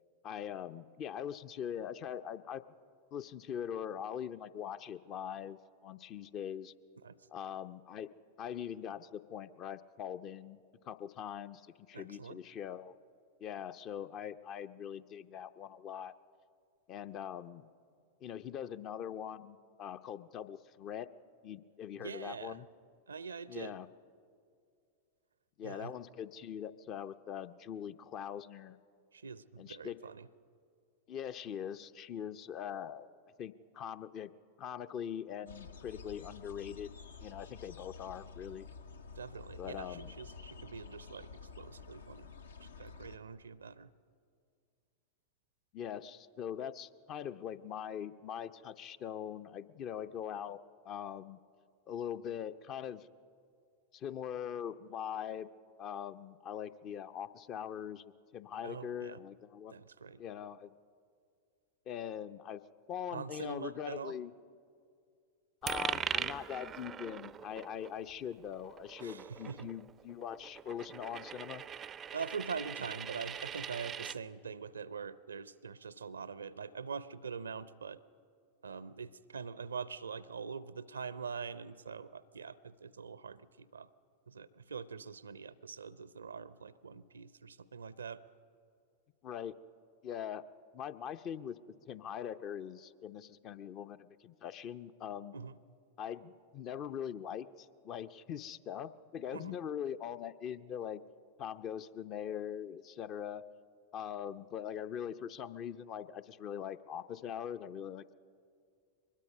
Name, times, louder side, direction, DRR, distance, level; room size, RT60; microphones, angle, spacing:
voice 1, 0.2-2.6 3.1-6.7 7.3-8.1 8.4-10.6 10.8-12.9 13.4-16.1 16.9-17.7 18.2-21.1 21.4-22.7 23.5-23.9 25.6-28.8 29.6-30.0 31.1-33.1 33.4-34.3 34.6-36.9 37.2-38.7 39.6-40.1 45.7-50.6 50.8-51.4 51.9-53.1 53.9-55.5 55.8-59.8 60.2-60.7 61.9-62.6 62.9-64.3 65.6-71.6 89.2-89.6 90.0-90.4 90.7-91.6 91.9-95.3 96.0-101.0 101.4-103.4 103.9-108.1, left 9 dB, 35° left, 13 dB, 0.6 m, -42 dB
voice 2, 11.9-12.4 22.0-22.6 23.1-23.8 25.6-25.9 29.1-30.3 39.2-42.3 42.6-43.9 58.6-59.2 59.7-60.2 63.1-64.1 69.0-69.7 72.1-78.0 78.6-83.9 84.3-88.2 95.3-95.6 99.3-99.6, right 5 dB, 75° right, 18 dB, 0.5 m, -44 dB
sound 1, 35.5-43.2, left 5 dB, 70° left, 0.7 m, -50 dB
Coin (dropping), 65.7-74.2, right 8 dB, 25° right, 0.4 m, -41 dB
23.0 x 20.5 x 5.5 m, 2.3 s
figure-of-eight pair, 90°, 0 cm